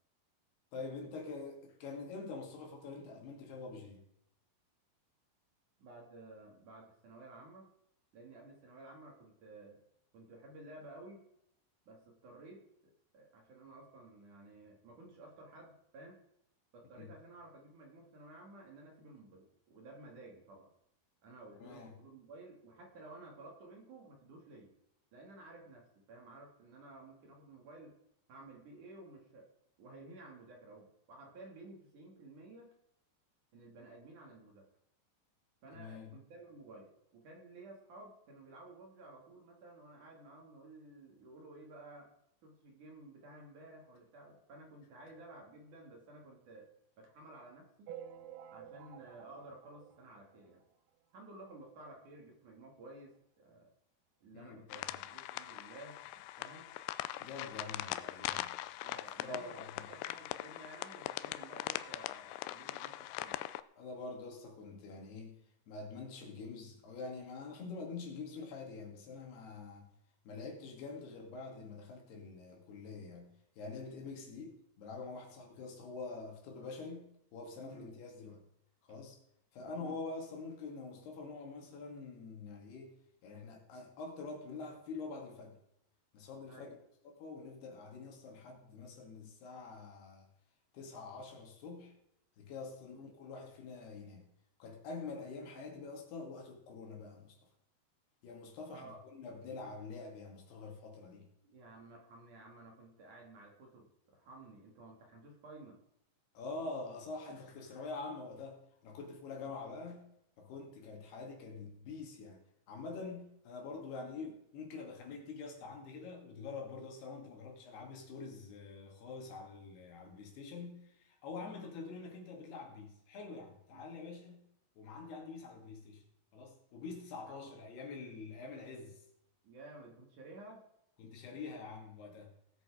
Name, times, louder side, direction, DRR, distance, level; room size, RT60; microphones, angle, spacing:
voice 1, 0.7-4.0 17.0-17.1 21.6-22.0 35.8-36.2 54.3-55.0 57.2-58.6 59.2-59.9 63.8-65.4 65.7-69.9 70.3-78.5 78.8-79.2 79.5-83.0 83.2-85.6 86.1-86.8 87.1-90.3 90.7-91.9 92.4-94.3 94.6-97.4 98.2-101.3 106.3-110.1 110.4-124.5 124.8-126.0 126.3-129.0 131.0-132.3, left 4 dB, 65° left, 2 dB, 4.1 m, -46 dB
voice 2, 5.8-7.7 8.1-9.8 10.1-11.2 11.9-16.2 16.7-20.7 21.2-24.7 25.1-28.0 28.3-29.5 29.8-32.7 33.5-34.7 35.6-42.1 42.4-46.7 47.0-48.0 48.5-50.6 51.1-53.7 54.2-56.7 58.8-63.4 74.1-74.2 77.6-77.9 79.8-80.0 86.5-86.8 92.9-93.0 98.7-99.0 101.5-105.8 109.3-109.5 121.5-121.7 123.7-123.9 127.2-127.5 129.4-130.7, right 2 dB, 50° right, 0 dB, 3.6 m, -54 dB
sound 1, 47.9-50.7 51.2-51.3 51.5-51.6 51.9-52.0 52.9-53.0 53.4-53.5, right 9 dB, 85° right, 3.0 m, -51 dB
sound 2, 54.7-63.6, left 15 dB, 85° left, 2.8 m, -41 dB
18.5 x 7.7 x 5.0 m, 0.77 s
omnidirectional pair, 5.1 m